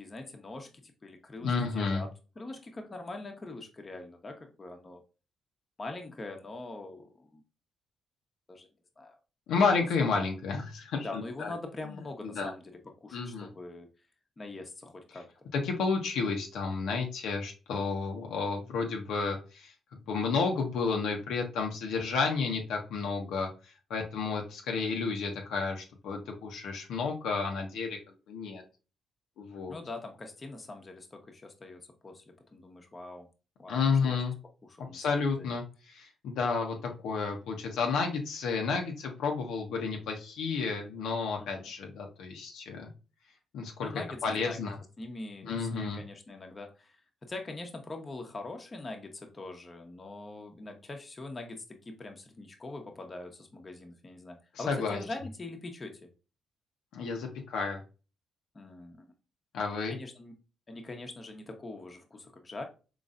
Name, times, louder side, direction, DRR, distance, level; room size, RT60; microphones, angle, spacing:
voice 1, 0.0-2.1 2.4-5.0 5.8-7.4 8.5-8.7 9.0-9.1 9.8-9.9 10.1-10.2 11.0-13.9 14.4-15.5 29.7-33.3 33.6-34.2 34.7-35.6 41.4-41.7 43.8-44.7 45.0-56.1 58.5-59.1 59.9-60.3 60.7-62.6, left 2 dB, 35° left, 4 dB, 0.9 m, -43 dB
voice 2, 1.4-2.0 9.5-11.5 12.2-12.5 13.1-13.5 15.5-23.5 23.9-28.0 28.3-28.6 29.4-29.8 33.7-34.3 34.9-42.9 43.5-43.9 44.2-44.8 45.4-46.0 54.5-55.0 56.9-57.8 59.5-59.9, left 4 dB, 85° left, 2 dB, 0.8 m, -31 dB
4.0 x 3.0 x 2.4 m, 0.33 s
cardioid pair, 70°, 0 cm